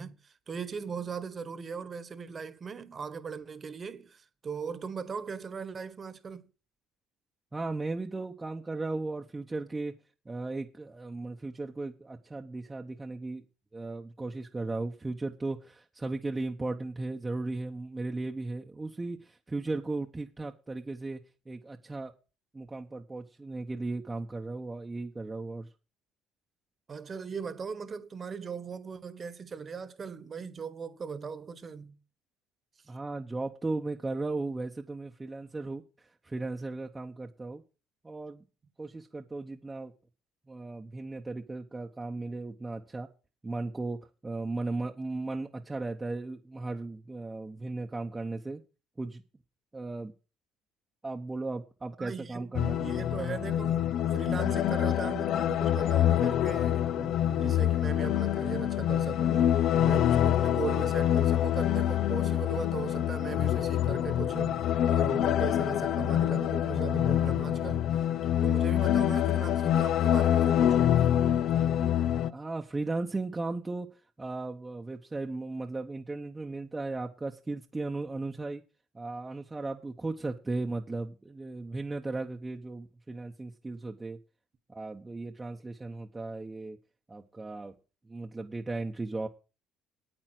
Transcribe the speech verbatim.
तो ये चीज़ बहुत ज़्यादा ज़रूरी है, और वैसे भी लाइफ में आगे बढ़ने के लिए। तो और तुम बताओ क्या चल रहा है लाइफ में आजकल। हाँ, मैं भी तो काम कर रहा हूँ और फ्यूचर के अ, एक फ्यूचर को एक अच्छा दिशा दिखाने की अ, कोशिश कर रहा हूँ। फ्यूचर तो सभी के लिए इम्पोर्टेंट है, ज़रूरी है, मेरे लिए भी है। उसी फ्यूचर को ठीक ठाक तरीके से एक अच्छा मुकाम पर पहुंचने के लिए काम कर रहा हूँ और यही कर रहा हूँ। और अच्छा तो ये बताओ, मतलब तुम्हारी जॉब वॉब कैसी चल रही है आजकल भाई? जॉब वॉब का बताओ कुछ। हाँ, जॉब तो मैं कर रहा हूँ। वैसे तो मैं फ्रीलांसर हूँ, फ्रीलांसर का काम करता हूँ। और कोशिश करता हूँ जितना अ, भिन्न तरीके का काम मिले उतना अच्छा। मन को अ, मन मन मन अच्छा रहता है हर अ, भिन्न काम करने से। कुछ अ, आप बोलो, आप आप हाँ कैसा ये काम कर रहे हो? ये तो है। देखो, फ्रीलांसिंग कर रहे हो तो यार मुझे भी कुछ बताओ फिर भी, जिससे कि मैं भी अपना करियर अच्छा कर सकूं, मैं कुछ अपने गोल में सेट कर सकूं। अगर देखो पॉसिबल हुआ तो हो सकता है मैं भी उसे सीख करके कुछ थोड़ा बहुत पैसे वैसे कमाने लगूं, बहुत ज़्यादा प्रॉब्लम आजकल। तो मुझे भी बताओ भाई फ्रीलांसिंग काम के बारे में कुछ। हाँ, फ्रीलांसिंग काम तो वेबसाइट मतलब इंटरनेट में मिलता है। आपका स्किल्स के अनु, अनुसार ही, आ, अनुसार आप खोज सकते हैं। मतलब अ, भिन्न तरह के जो फ्रीलांसिंग स्किल्स होते हैं, आप ये ट्रांसलेशन होता है, ये आपका मतलब डेटा एंट्री जॉब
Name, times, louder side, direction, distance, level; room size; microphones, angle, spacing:
voice 1, 0.0-6.4 26.9-32.0 52.0-67.8 68.4-70.8, right 6 dB, 35° right, 1.3 m, -39 dB
voice 2, 7.5-9.9 10.2-13.4 13.7-21.2 21.5-22.1 22.5-25.7 32.9-37.6 38.0-38.4 38.8-39.9 40.5-43.1 43.4-48.6 49.0-49.2 49.7-50.1 51.0-52.8 72.3-73.9 74.2-78.6 78.9-84.2 84.7-86.8 87.1-87.7 88.0-89.3, right 3 dB, 15° right, 0.9 m, -36 dB
sound 1, 52.5-72.3, left 11 dB, 65° left, 0.7 m, -26 dB
9.1 x 8.7 x 6.0 m
cardioid pair, 100°, 0 cm